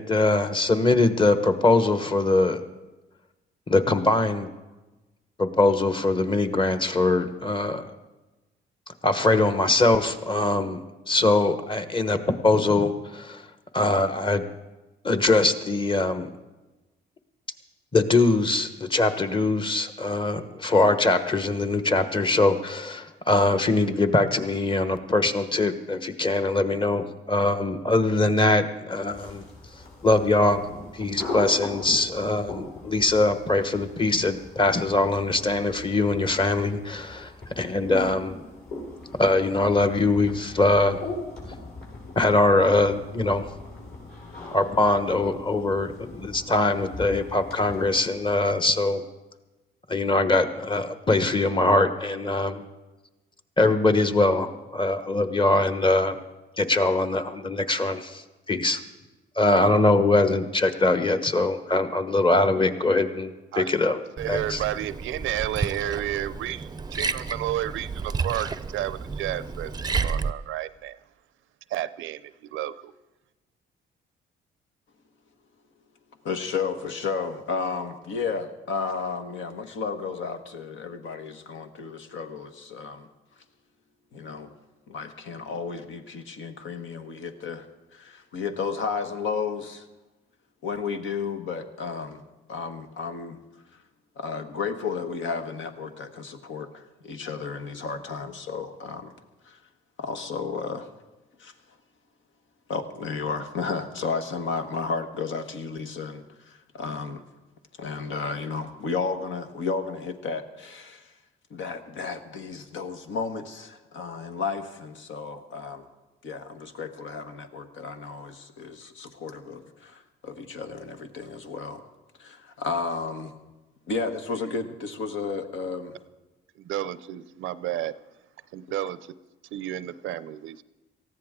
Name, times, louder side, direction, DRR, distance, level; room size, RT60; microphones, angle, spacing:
voice 1, 0.0-2.6 3.7-4.5 5.4-7.8 9.0-10.8 11.1-12.2 12.4-13.5 13.7-14.4 15.0-16.3 17.9-29.4 30.0-30.6 30.9-38.4 39.2-41.0 42.2-43.4 44.5-49.0 49.9-52.6 53.6-54.5 54.7-56.2 56.6-58.8 59.4-64.0 64.3-64.6, left 2 dB, 25° left, 9 dB, 1.2 m, -22 dB
sound 1, 29.0-48.3, left 2 dB, 50° left, 6.6 m, -40 dB
Liquid, 64.2-70.3, right 5 dB, 20° right, 0.5 m, -31 dB
voice 2, 64.2-69.7 70.0-71.0 71.7-72.9 126.6-127.9 128.5-129.1 129.5-130.6, right 13 dB, 80° right, 16 dB, 0.6 m, -31 dB
voice 3, 76.2-83.1 84.1-84.5 84.9-89.9 90.6-93.4 94.2-99.1 99.4-99.6 100.0-100.9 101.4-101.5 102.7-107.2 107.8-111.1 111.5-115.9 116.2-121.8 122.2-123.3 123.9-126.0, left 5 dB, 75° left, 7 dB, 1.3 m, -33 dB
19.0 x 14.5 x 3.7 m, 1.1 s
cardioid pair, 90°, 20 cm